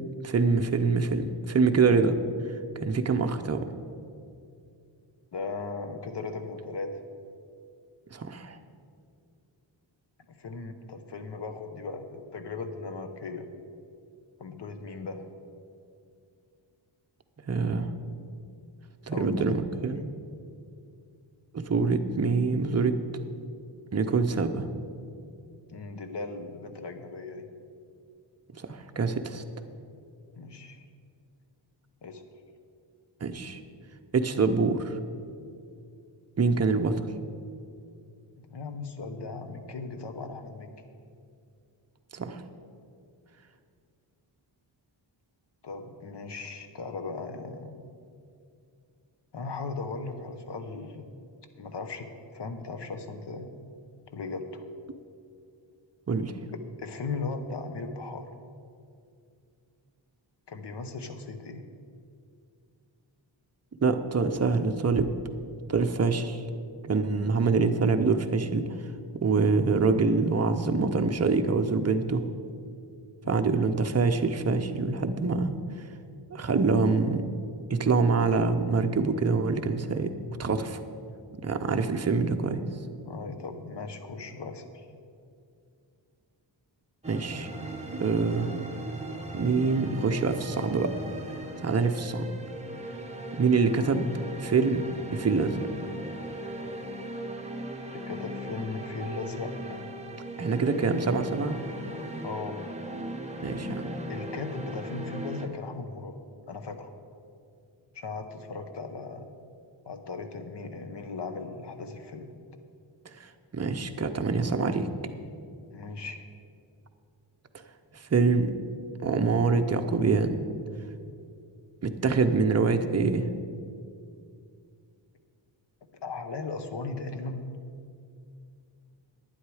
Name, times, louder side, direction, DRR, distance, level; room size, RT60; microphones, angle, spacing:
voice 1, 0.2-2.2 2.8-3.7 8.1-8.6 17.5-17.9 19.1-20.0 21.5-23.0 23.9-24.7 28.6-29.4 33.2-33.6 34.1-34.9 36.4-37.0 42.1-42.4 56.1-56.3 63.8-65.1 65.7-66.4 66.8-68.7 69.2-72.3 73.3-75.5 76.3-77.2 77.7-80.1 80.4-80.8 81.3-82.6 87.1-87.5 87.9-88.5 89.3-90.9 91.6-92.3 93.3-94.1 94.3-94.8 95.1-95.6 100.4-101.6 103.4-103.9 113.2-114.9 117.9-118.5 119.0-120.5 121.8-123.3, right 4 dB, 35° right, 6 dB, 0.6 m, -25 dB
voice 2, 5.3-7.0 10.3-13.5 14.4-15.3 19.1-19.6 19.9-20.1 25.7-27.5 30.4-30.8 32.0-32.2 38.4-40.7 45.6-47.8 49.3-51.1 51.6-53.5 54.1-54.7 56.5-58.3 60.5-61.6 73.2-73.5 83.1-84.9 97.8-99.8 102.2-102.6 104.1-106.2 106.5-106.9 107.9-109.3 109.8-112.3 115.7-116.2 126.0-127.4, left 4 dB, 60° left, 7 dB, 1.0 m, -37 dB
sound 1, 87.0-105.5, right 1 dB, 15° right, 1.1 m, -38 dB
11.5 x 9.3 x 4.8 m, 2.4 s
wide cardioid pair, 130°, 47 cm